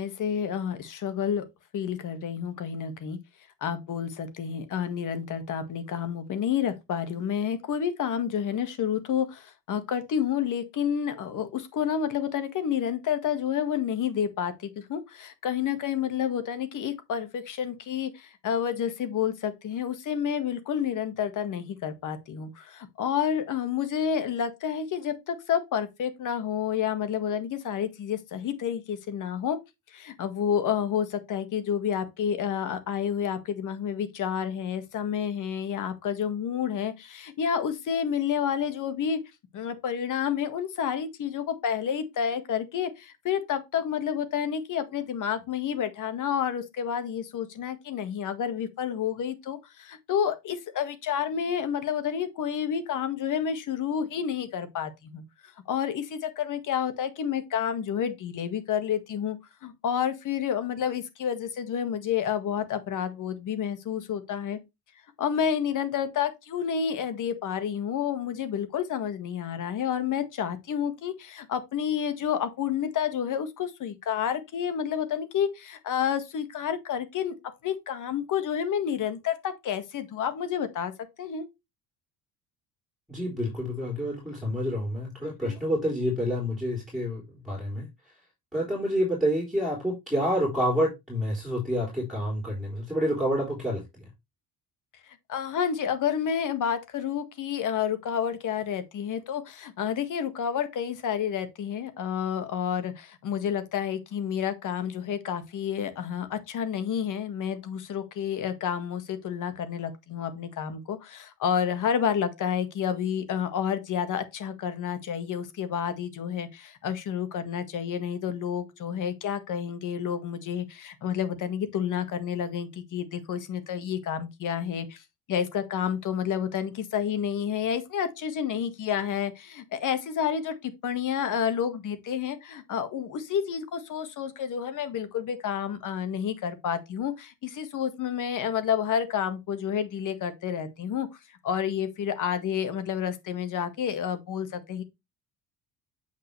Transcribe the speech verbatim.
ऐसे अ, struggle feel कर रही हूँ कहीं न कहीं, आप बोल सकते हैं अ, निरंतरता अपने कामों पे नहीं रख पा रही हूँ। मैं कोई भी काम जो है ना शुरू तो अ, करती हूँ, लेकिन अ, उसको ना मतलब होता है ना कि निरंतरता जो है वो नहीं दे पाती हूँ। कहीं न कहीं मतलब होता है ना कि एक परफ़ेक्शन की अ, वज़ह से बोल सकते हैं, उसे मैं बिल्कुल निरंतरता नहीं कर पाती हूँ। और अ, मुझे लगता है कि जब तक सब परफ़ेक्ट ना हो या मतलब होता है ना कि सारी चीज़ें सही तरीके से ना हो, अ, वो अ, हो सकता है कि जो भी आपके अ, आए हुए आपके दिमाग में विचार हैं, समय है या आपका जो मूड है या उससे मिलने वाले जो भी अ, परिणाम है, उन सारी चीज़ों को पहले ही तय करके फिर तब तक मतलब होता है ना कि अपने दिमाग में ही बैठाना और उसके बाद ये सोचना कि नहीं, अगर विफल हो गई तो तो इस विचार में मतलब होता है ना कि कोई भी काम जो है मैं शुरू ही नहीं कर पाती हूँ। और इसी चक्कर में क्या होता है कि मैं काम जो है डिले भी कर लेती हूँ और फिर अ, मतलब इसकी वजह से जो है मुझे अ, बहुत अपराध बोध भी महसूस होता है और मैं निरंतरता क्यों नहीं अ, दे पा रही हूँ, वो मुझे बिल्कुल समझ नहीं आ रहा है। और मैं चाहती हूँ कि अपनी ये जो अपूर्णता जो है उसको स्वीकार के मतलब होता है ना कि अ, स्वीकार करके न- अपने काम को जो है मैं निरंतरता कैसे दूँ? आप मुझे बता सकते हैं? जी, बिल्कुल, बिल्कुल, आपकी बात बिल्कुल समझ रहा हूँ मैं। थोड़ा हुँ, हुँ। प्रश्नों का उत्तर दीजिए पहले आप मुझे इसके बारे में। पहले तो मुझे ये बताइए कि आपको क्या रुकावट महसूस होती है आपके काम करने में? सबसे बड़ी रुकावट आपको क्या लगती है? अ, हाँ जी, अगर मैं बात करूँ कि अ, रुकावट क्या रहती है, तो अ, देखिए रुकावट कई सारी रहती हैं, अ, और मुझे लगता है कि मेरा काम जो है काफ़ी हाँ, अच्छा नहीं है। मैं दूसरों के अ, कामों से तुलना करने लगती हूँ अपने काम को और हर बार लगता है कि अभी अ, और ज़्यादा अच्छा करना चाहिए, उसके बाद ही जो है अ, शुरू करना चाहिए, नहीं तो लोग जो है क्या कहेंगे? लोग मुझे मतलब होता है ना कि तुलना करने लगेंगे कि देखो इसने तो ये काम किया है या इसका काम तो मतलब होता है ना कि सही नहीं है या इसने अच्छे से नहीं किया है। अ, ऐसी सारी जो टिप्पणियाँ अ, लोग देते हैं, अ, उ उसी चीज़ को सोच-सोच के जो है मैं बिल्कुल भी काम अ, नहीं कर पाती हूँ। इसी सोच में मैं अ, मतलब हर काम को जो है डिले करते रहती हूँ और ये फिर आधे मतलब रास्ते में जाके अ, बोल सकते हैं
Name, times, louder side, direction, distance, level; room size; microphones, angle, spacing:
voice 1, 0.0-1.4 1.7-3.2 3.6-29.6 29.9-39.2 39.5-64.6 65.2-77.3 77.6-80.9 81.2-81.5 85.2-85.6 95.3-125.0 125.3-141.1 141.4-144.8, left 8 dB, 55° left, 1.7 m, -30 dB
voice 2, 83.1-87.9 88.5-93.8, equal, ahead, 3.8 m, -28 dB
8.6 x 5.7 x 3.3 m
cardioid pair, 130°, 37 cm